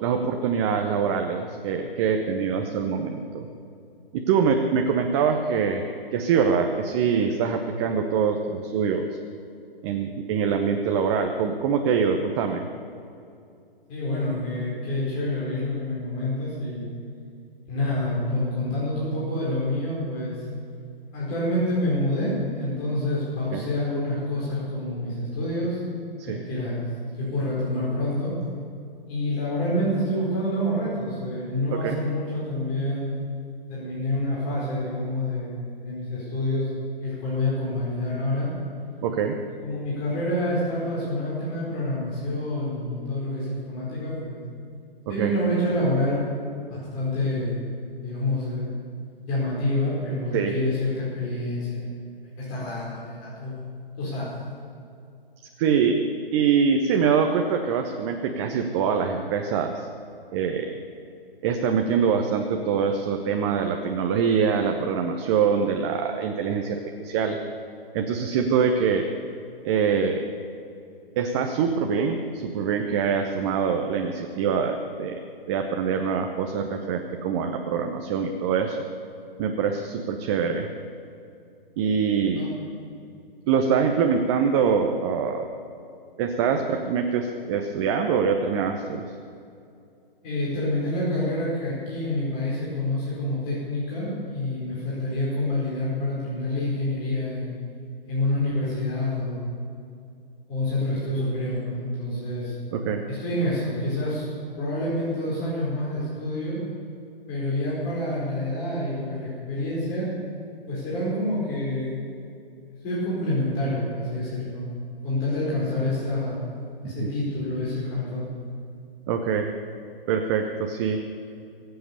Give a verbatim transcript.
las oportunidades laborales que, que he tenido hasta el momento. Y tú me, me comentabas que, que sí, ¿verdad? Que sí estás aplicando todos tus estudios en, en el ambiente laboral. ¿Cómo, cómo te ha ido? Contame. Sí, bueno, qué, qué chévere oír lo que me comentas y nada, pues contándote un poco de lo mío, pues actualmente me mudé, entonces Ok. pausé algunas cosas como mis estudios, Sí. que las estoy por retomar pronto, y laboralmente estoy buscando nuevos retos. Eh, no Ok. hace mucho también terminé una fase, digamos, de, de mis estudios, el cual voy a convalidar ahora. Ok. Y como mi carrera está relacionada al tema de programación y todo lo que es informática, pues Ok. tiene una brecha laboral bastante, digamos, eh, llamativa, pero Sí. requiere cierta experiencia y hay que estar dándole, ya tú, tú sabes, ¿no? Sí, y sí, me he dado cuenta que básicamente casi todas las empresas eh, están metiendo bastante todo esto tema de la tecnología, la programación, de la inteligencia artificial. Entonces siento de que eh, está súper bien, súper bien que hayas tomado la iniciativa de, de aprender nuevas cosas referente como a la programación y todo eso. Me parece súper chévere. No, Y lo estás implementando, ah, estás prácticamente es- estudiando o ya terminaste. eh, terminé la carrera que aquí en mi país se conoce como técnica y me faltaría convalidar para terminar la ingeniería en, en una universidad o, o un centro de estudios superior, ¿no? Entonces, Ok, estoy en eso, quizás probablemente dos años más de estudio, pero ya para la edad y para la experiencia, pues serán como que estudios complementarios, por así decirlo, con tal de alcanzar esa, ese ujú, título, ese cartón. ok, perfecto, sí.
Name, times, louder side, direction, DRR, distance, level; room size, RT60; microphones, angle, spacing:
voice 1, 0.0-3.5 4.1-9.1 9.8-12.7 23.5-23.7 26.2-26.4 31.7-32.0 39.0-39.4 45.1-45.3 50.3-50.5 55.6-56.0 56.3-59.9 60.3-60.8 61.4-67.4 67.9-69.1 69.6-70.3 71.2-75.2 75.5-78.8 79.4-80.7 81.8-82.4 83.5-85.5 86.2-89.1 102.7-103.0 117.0-117.1 119.1-119.5 120.1-121.0, right 6 dB, 30° right, 4 dB, 0.9 m, -24 dB
voice 2, 13.9-16.9 17.6-20.4 21.1-25.8 26.2-26.8 27.2-28.4 29.1-33.1 33.7-36.7 37.0-38.5 39.6-44.4 45.1-46.2 46.7-47.6 48.0-48.8 49.2-51.9 52.4-53.6 54.0-54.4 82.3-82.5 90.2-97.5 98.0-99.4 100.5-102.5 103.1-104.3 104.6-106.6 107.3-110.1 110.7-112.0 112.8-114.7 115.0-116.4 116.8-118.3, left 1 dB, 25° left, -7 dB, 4.6 m, -27 dB
22.0 x 8.0 x 6.9 m, 2.5 s
figure-of-eight pair, 135°, 30 cm